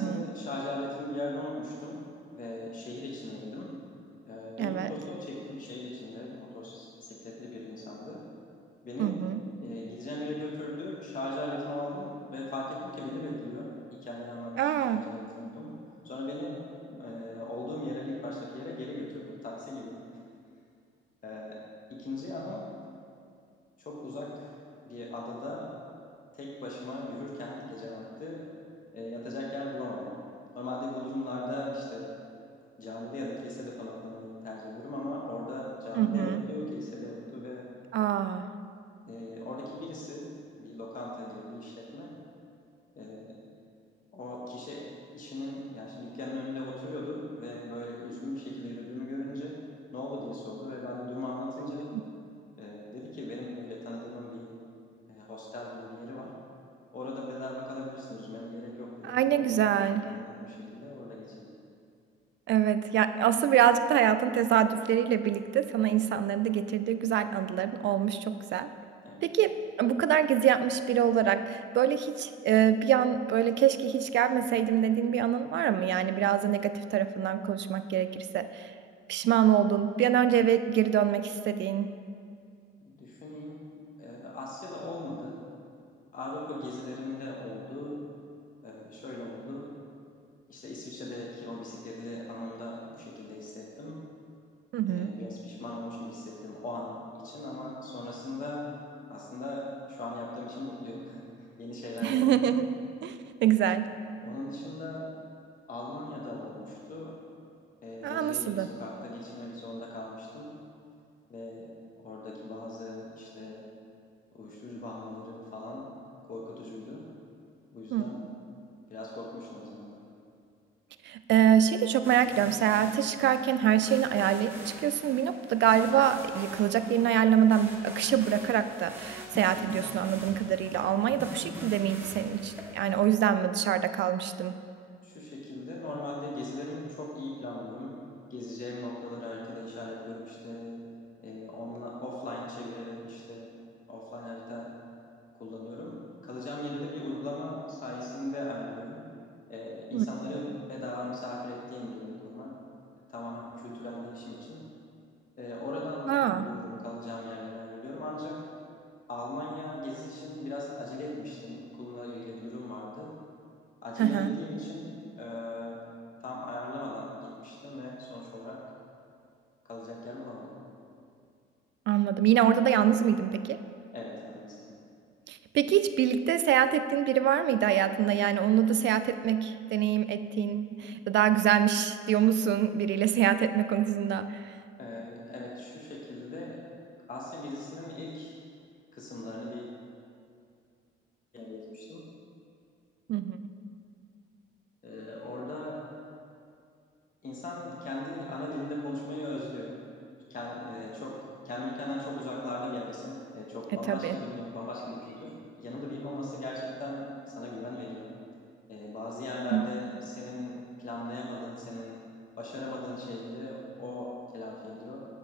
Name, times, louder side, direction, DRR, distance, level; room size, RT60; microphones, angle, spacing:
voice 1, 0.0-2.1 2.3-3.9 4.3-8.2 8.8-9.2 9.6-15.7 16.0-20.0 21.2-21.6 21.9-22.6 23.8-24.5 24.8-25.7 26.3-28.5 28.9-30.1 30.5-32.1 32.8-37.7 39.1-40.3 40.5-42.1 43.0-43.4 44.1-44.9 45.1-49.6 49.9-51.9 52.6-54.5 55.1-56.3 56.9-59.8 60.1-61.5 69.0-69.3 82.9-83.6 84.0-85.4 86.1-88.0 88.6-89.7 90.5-94.0 94.9-98.7 99.1-101.2 101.6-102.5 104.2-105.1 105.7-107.2 107.8-110.5 111.3-111.7 112.0-113.7 114.3-115.9 116.3-117.0 117.7-118.2 118.9-120.0 135.0-138.0 138.3-140.8 141.2-143.5 143.9-144.7 145.3-149.0 149.5-152.5 153.1-154.6 155.4-158.4 159.1-163.1 163.8-165.8 166.2-168.6 169.6-170.5 173.9-174.6 184.8-186.6 187.1-188.3 188.9-189.7 191.3-192.0 194.8-195.8 197.2-199.7 200.3-208.1 208.7-212.0 212.4-215.0, left 1 dB, 40° left, -3 dB, 1.1 m, -39 dB
voice 2, 4.6-4.9 9.0-9.4 14.6-15.0 36.0-36.4 37.9-38.5 59.0-60.1 62.5-68.7 69.2-78.7 79.1-81.9 94.7-95.1 102.0-102.7 103.0-103.9 108.0-108.7 117.9-118.1 121.0-124.6 124.8-134.6 149.9-150.1 156.1-156.5 164.0-164.4 171.9-173.6 175.3-184.5 193.1-193.4 203.9-204.2 209.5-209.6, right 10 dB, 65° right, 12 dB, 0.4 m, -25 dB
sound 1, 122.0-133.0, right 1 dB, 10° right, 1.1 m, -44 dB
7.6 x 6.9 x 3.7 m, 2.3 s
cardioid pair, 90°, 20 cm